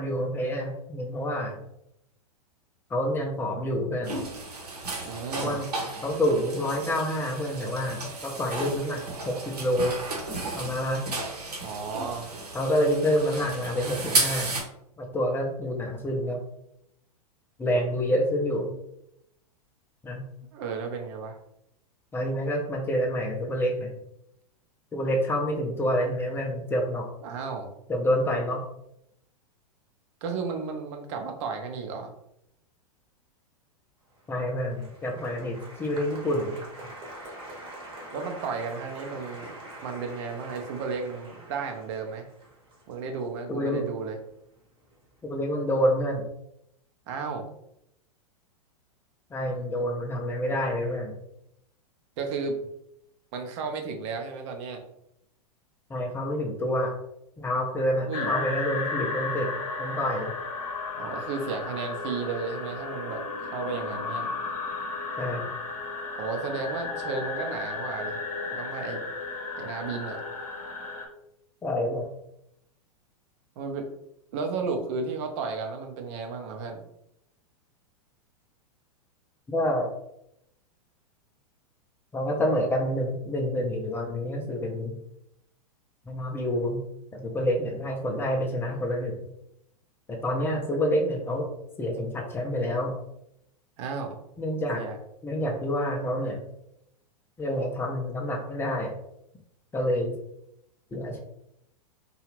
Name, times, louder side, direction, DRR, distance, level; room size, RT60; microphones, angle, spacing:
voice 1, 0.0-1.6 2.9-4.2 5.4-5.7 6.0-10.0 10.5-11.1 12.5-14.5 15.0-16.4 17.6-18.7 20.0-20.2 22.1-23.9 24.9-27.1 27.9-28.6 34.3-36.6 43.5-43.9 45.2-46.3 49.3-51.1 55.9-56.9 57.4-59.5 59.8-60.3 65.2-65.5 71.6-72.1 79.5-79.9 82.1-85.0 86.1-86.8 87.1-89.2 90.1-91.5 91.8-93.0 94.4-94.8 95.2-96.4 97.4-98.9 99.7-100.2 100.9-101.2, equal, 10° left, 2 dB, 0.5 m, -28 dB
sound 1, 4.0-14.6, right 3 dB, 80° right, 0.9 m, -33 dB
voice 2, 5.0-5.6 11.6-12.3 20.5-21.4 27.2-27.7 30.2-32.1 38.1-39.5 39.8-42.3 42.9-44.2 47.1-47.5 52.2-52.6 53.3-54.8 58.1-58.3 61.0-64.3 66.2-68.2 68.5-69.0 69.6-70.2 73.6-73.9 74.3-76.8 93.8-94.2 94.8-95.0, right 4 dB, 50° right, 4 dB, 0.6 m, -33 dB
Applause, 34.2-44.6 44.8-45.5, right 1 dB, 25° right, 1.0 m, -45 dB
sound 2, 58.1-71.1, left 4 dB, 60° left, 0.8 m, -34 dB
2.8 x 2.4 x 3.0 m, 0.79 s
figure-of-eight pair, 105°, 20 cm